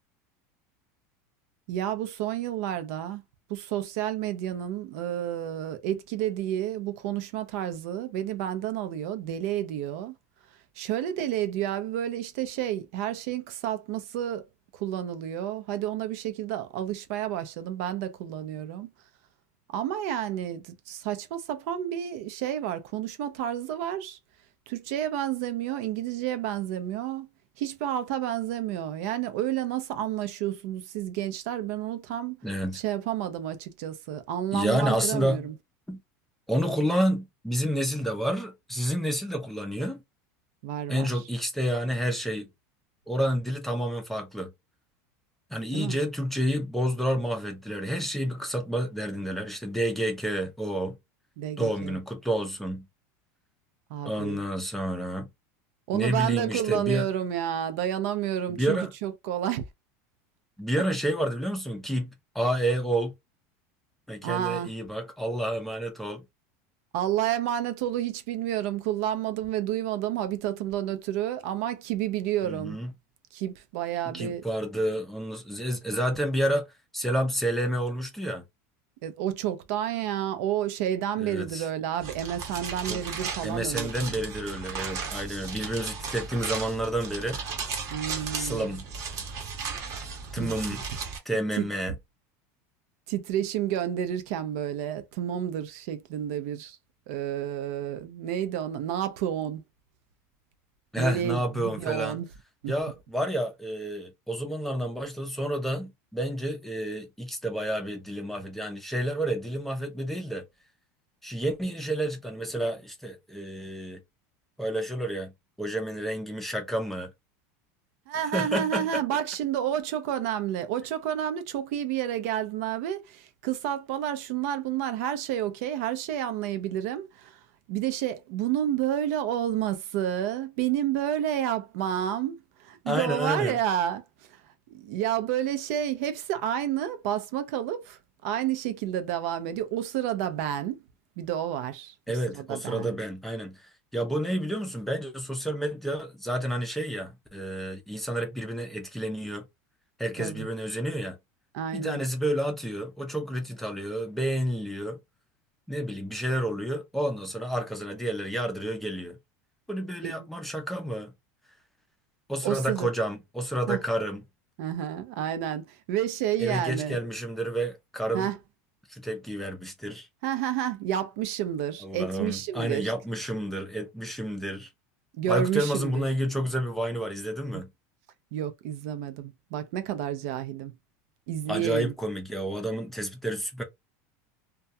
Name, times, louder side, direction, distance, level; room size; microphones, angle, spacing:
voice 1, 1.7-3.2 3.5-10.1 10.8-14.5 14.7-18.9 19.7-24.2 24.7-27.3 27.6-32.4 32.7-35.5 40.6-41.1 45.7-46.0 51.4-52.0 53.9-54.4 55.9-59.6 64.2-64.7 66.9-72.8 73.3-74.4 79.0-84.2 87.9-88.8 90.4-90.5 91.6-91.7 93.1-96.8 97.1-99.6 101.0-102.3 102.6-102.7 118.1-127.4 127.7-134.0 134.3-134.4 134.7-140.8 141.2-141.9 142.3-142.9 150.2-150.5 151.5-152.0 160.0-160.1 162.4-162.9 163.7-163.8 164.6-167.0 168.1-168.4 170.2-172.9 175.2-176.0 178.3-180.7 181.3-181.9, right 11 dB, 65° right, 0.5 m, -30 dB
voice 2, 32.4-32.8 34.5-35.5 35.9-36.0 36.5-40.0 40.9-42.5 43.1-44.5 45.5-51.0 51.6-52.9 54.0-55.3 55.9-57.1 58.5-58.9 60.6-63.1 64.1-66.2 72.4-72.9 74.1-76.7 76.9-78.4 81.2-81.7 82.9-83.0 83.4-87.4 88.3-88.8 90.3-90.8 91.3-91.9 100.9-102.2 102.7-110.4 111.2-114.0 114.6-115.3 115.6-117.1 118.3-119.0 132.9-133.6 142.1-149.5 150.0-151.2 151.7-155.0 155.7-159.2 159.7-161.1 162.3-164.2 166.4-168.3 168.9-170.1 171.8-174.7 175.3-177.7 181.5-183.6, right 1 dB, 5° left, 0.5 m, -30 dB
sound 1, 82.0-91.2, right 5 dB, 40° right, 0.8 m, -35 dB
2.3 x 2.2 x 2.6 m
supercardioid pair, 150°, 8 cm